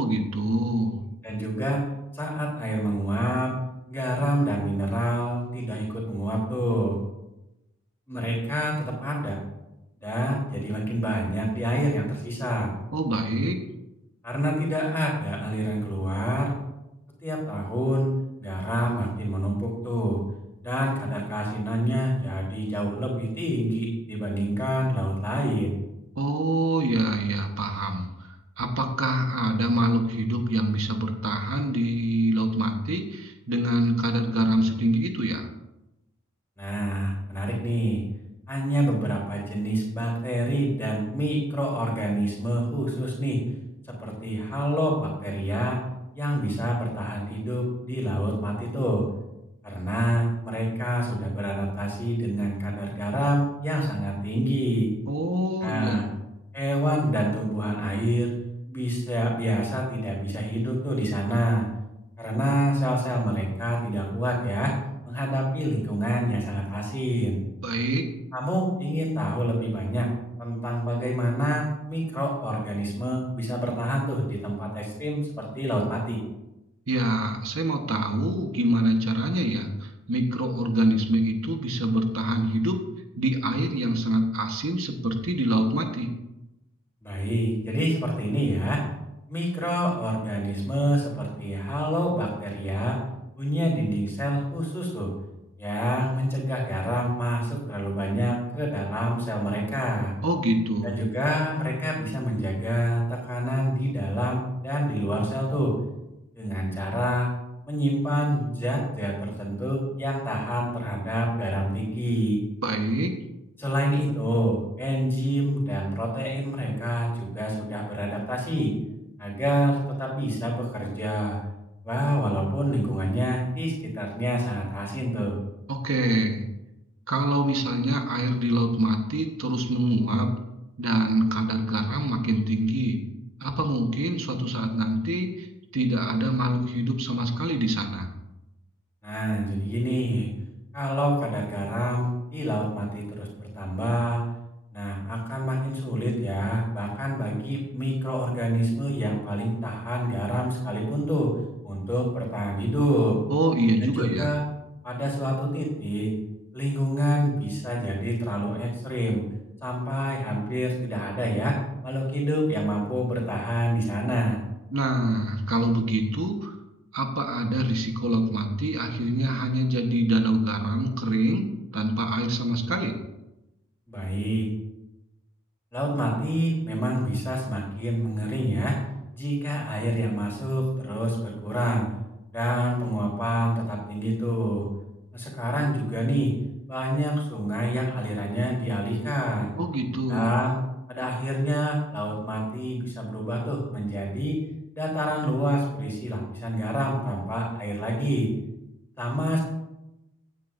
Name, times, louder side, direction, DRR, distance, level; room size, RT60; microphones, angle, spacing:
voice 1, 0.0-1.1 12.9-13.6 26.2-35.5 55.1-56.1 67.6-68.1 76.9-82.8 83.1-86.1 100.2-101.0 112.6-113.1 125.7-126.5 127.1-130.3 130.8-133.0 133.4-135.5 135.7-138.1 153.3-154.3 164.7-166.5 166.9-171.5 171.7-173.0 189.6-190.3, right 1 dB, 75° right, 5 dB, 1.2 m, -25 dB
voice 2, 1.2-1.8 2.1-3.5 3.9-7.0 8.1-9.4 10.0-12.7 14.2-16.5 17.2-18.1 18.4-20.2 20.6-25.8 36.6-38.0 38.5-43.4 43.9-45.8 46.1-49.1 49.6-54.9 55.6-56.0 56.5-58.3 58.7-61.7 62.2-64.7 65.0-67.4 68.3-70.1 70.4-76.2 87.0-88.8 89.3-93.0 93.4-95.1 95.6-100.1 100.8-105.8 106.4-107.3 107.7-112.4 113.6-118.7 119.2-121.4 121.8-125.4 139.0-140.3 140.7-144.2 144.7-151.4 151.6-153.2 153.8-154.4 154.8-156.1 156.5-159.2 159.6-161.6 161.8-164.4 173.9-174.5 175.7-178.8 179.1-181.9 182.3-184.7 185.1-186.3 186.7-189.5 190.1-190.6 190.9-194.4 194.7-198.3 199.0-199.4, equal, 10° left, -3 dB, 3.5 m, -27 dB
16.0 x 9.4 x 2.6 m, 0.92 s
head